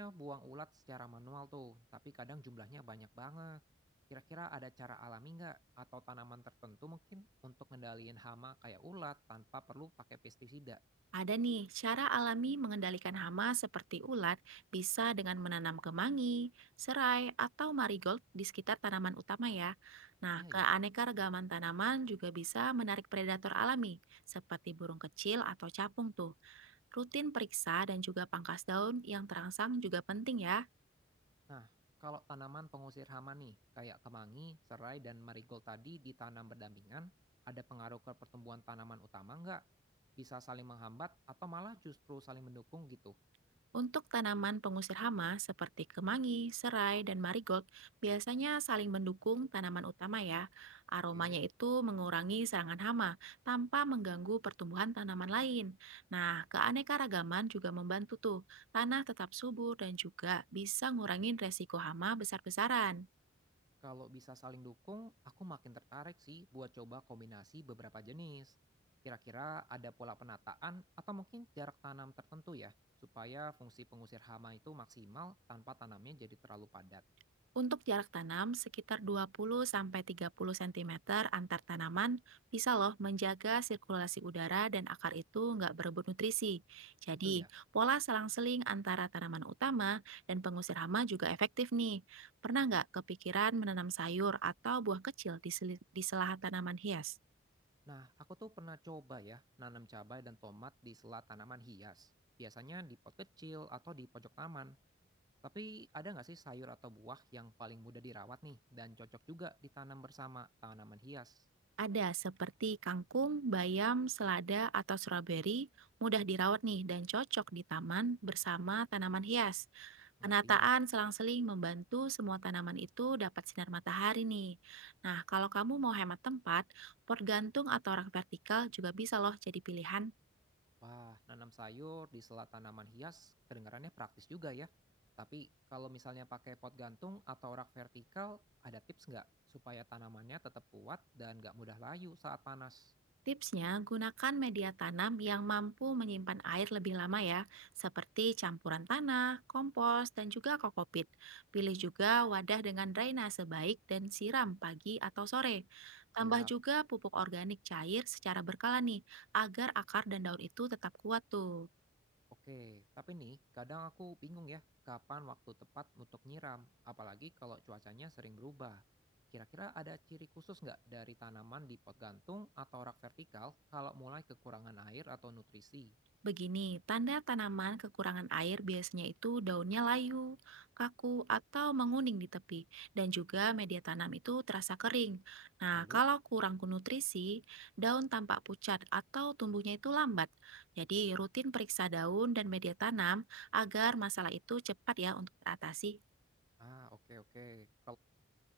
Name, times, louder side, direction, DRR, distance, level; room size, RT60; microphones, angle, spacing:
voice 1, 0.0-3.6 4.1-10.8 20.4-20.7 31.5-31.7 32.0-37.1 37.5-39.7 40.2-43.2 51.1-51.4 63.8-68.6 69.0-72.7 73.1-77.0 87.2-87.5 97.9-102.1 102.4-104.8 105.4-111.5 120.2-120.6 130.8-134.7 135.2-142.9 156.2-156.5 162.5-168.8 169.3-175.9 185.7-186.0 196.6-198.0, right 2 dB, 20° right, 5.4 m, -51 dB
voice 2, 11.1-24.0 24.3-30.7 43.7-63.1 77.6-97.2 111.8-115.7 116.0-130.1 143.3-161.7 176.2-196.0, right 5 dB, 90° right, 0.8 m, -36 dB
open air
head